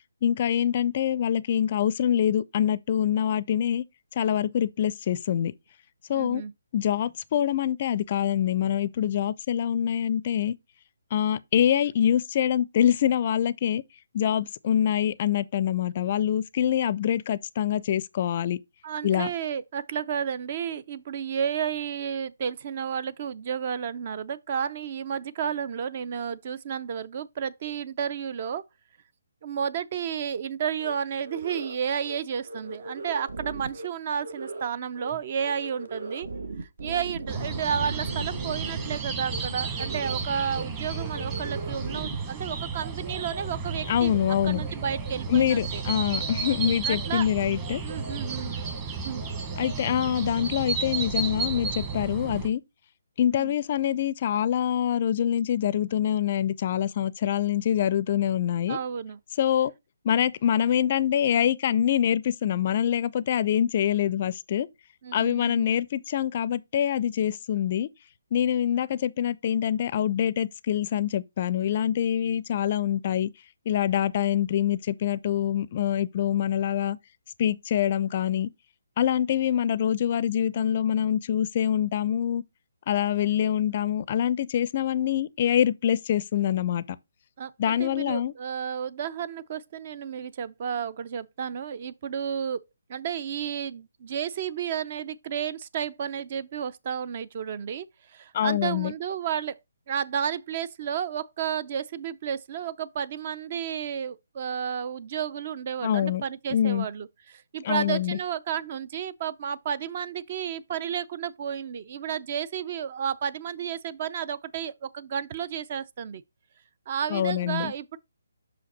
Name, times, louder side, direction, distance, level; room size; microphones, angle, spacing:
voice 1, 0.2-3.8 4.2-5.5 6.1-6.4 6.7-10.5 11.1-13.8 14.1-18.6 19.0-19.3 43.9-44.6 45.3-47.8 49.6-52.6 53.2-58.8 59.4-59.7 60.0-64.7 65.1-67.9 68.3-73.3 73.7-77.0 77.4-78.5 79.0-82.4 82.9-86.8 87.6-88.3 98.3-98.9 105.8-106.2 106.5-106.9 107.6-108.2 117.1-117.7, left 10 dB, 35° left, 0.4 m, -25 dB
voice 2, 6.1-6.5 18.8-28.6 29.4-36.3 36.6-44.2 44.4-45.8 46.8-47.3 47.8-48.6 48.9-49.2 53.3-53.5 58.7-59.2 65.0-65.8 87.4-92.6 92.9-99.6 99.9-116.2 116.9-118.0, right 8 dB, 40° right, 0.4 m, -32 dB
sound 1, 30.8-30.9 31.3-31.8 32.0-32.2 32.5-33.9 34.2-34.7 35.0-35.1 35.4-39.0 39.3-39.4 39.7-40.2 40.5-40.6 40.9-42.2, right 3 dB, 70° right, 1.2 m, -37 dB
sound 2, 37.3-52.5, right 4 dB, 20° right, 1.1 m, -33 dB
5.8 x 5.0 x 4.1 m
hypercardioid pair, 160°, 0 cm